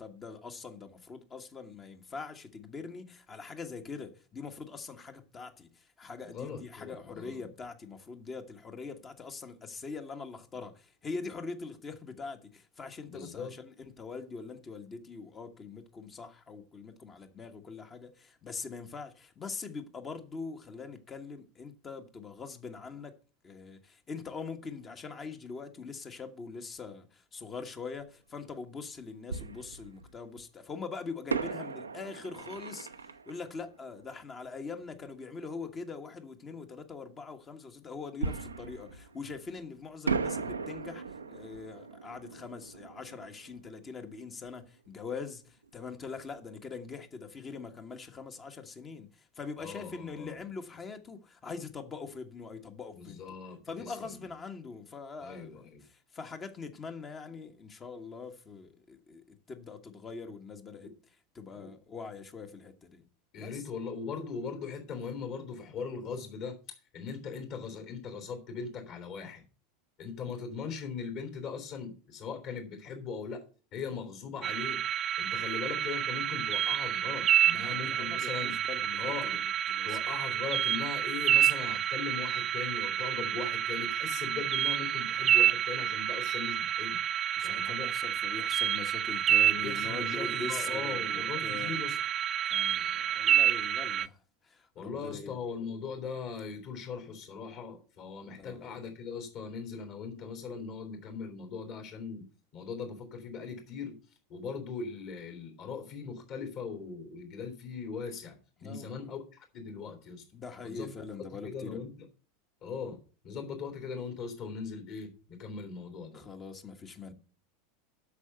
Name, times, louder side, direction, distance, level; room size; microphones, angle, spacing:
voice 1, 0.0-23.1 23.4-53.2 53.7-60.9 61.3-63.1 63.4-63.6 77.5-80.0 87.4-91.8 92.5-95.5 98.4-98.8 108.6-109.0 110.3-111.8 116.1-117.1, left 4 dB, 25° left, 1.4 m, -43 dB
voice 2, 6.2-7.4 13.1-13.6 49.6-50.4 53.0-54.2 55.2-55.8 60.8-60.9 61.6-61.7 63.3-69.4 70.0-73.4 73.7-74.8 75.2-78.5 79.0-79.4 79.8-87.0 87.4-87.9 89.5-92.0 94.8-102.2 102.5-104.0 104.3-110.2 110.6-110.9 111.3-112.1 112.6-113.0 113.2-115.1 115.4-116.2, left 5 dB, 45° left, 3.4 m, -40 dB
Fireworks, 28.0-28.1 29.3-30.4 31.3-34.8 38.2-39.6 40.1-44.6 44.9-45.0 45.5-45.7, right 5 dB, 80° right, 0.6 m, -38 dB
sound 1, 74.4-94.1, right 10 dB, 35° right, 0.4 m, -29 dB
8.3 x 6.5 x 6.7 m
figure-of-eight pair, 80°, 0 cm